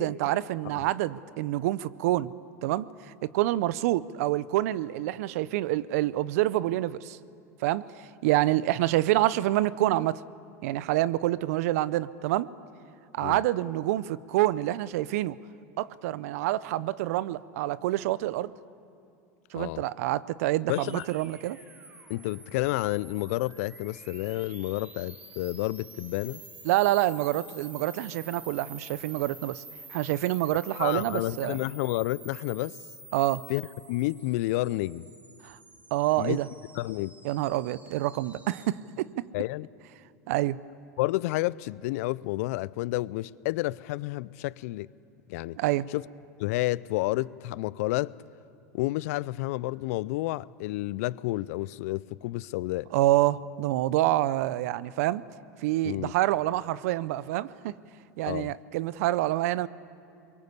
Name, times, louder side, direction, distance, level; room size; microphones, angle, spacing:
voice 1, 0.0-2.3 2.6-7.2 7.6-10.2 10.6-12.5 13.1-15.4 15.8-18.5 19.5-21.6 26.6-29.6 29.9-31.6 33.1-33.4 35.4-35.6 35.9-36.5 37.2-39.3 40.3-40.6 45.6-45.9 52.9-55.2 55.6-57.7 58.2-59.7, right 15 dB, 70° right, 0.7 m, -27 dB
voice 2, 20.7-21.0 22.1-26.4 30.8-32.8 33.5-33.6 33.9-35.1 36.2-36.4 36.8-37.2 39.3-39.7 41.0-44.9 45.3-45.6 45.9-46.0 46.4-48.2 48.7-52.9 55.8-56.1 58.3-58.5, left 19 dB, 65° left, 0.5 m, -30 dB
sound 1, 20.7-38.7, right 3 dB, 15° right, 2.5 m, -48 dB
24.0 x 22.5 x 8.3 m
hypercardioid pair, 95°, 9 cm